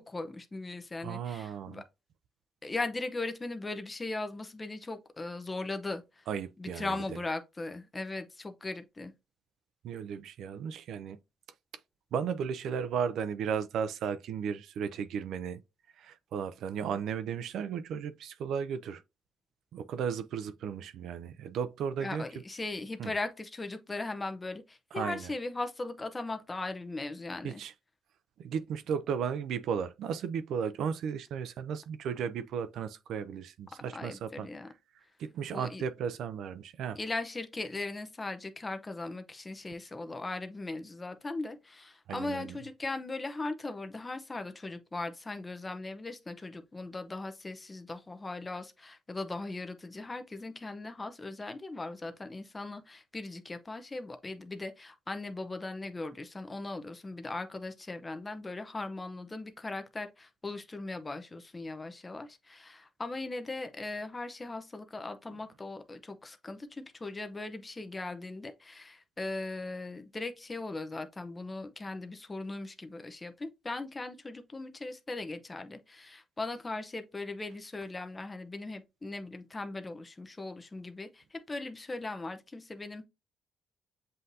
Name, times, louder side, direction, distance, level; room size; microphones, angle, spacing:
voice 1, 0.0-1.8 2.6-6.3 6.6-9.1 22.0-27.6 33.9-34.7 35.5-35.8 37.0-83.0, left 2 dB, 20° left, 0.6 m, -39 dB
voice 2, 1.0-1.8 6.3-7.2 9.8-11.2 12.1-15.6 16.0-19.0 19.7-22.2 23.0-23.1 24.9-25.3 27.4-27.7 28.4-34.5 35.2-37.0 42.1-42.6, right 7 dB, 75° right, 0.4 m, -35 dB
7.6 x 2.6 x 2.6 m
cardioid pair, 90°, 0 cm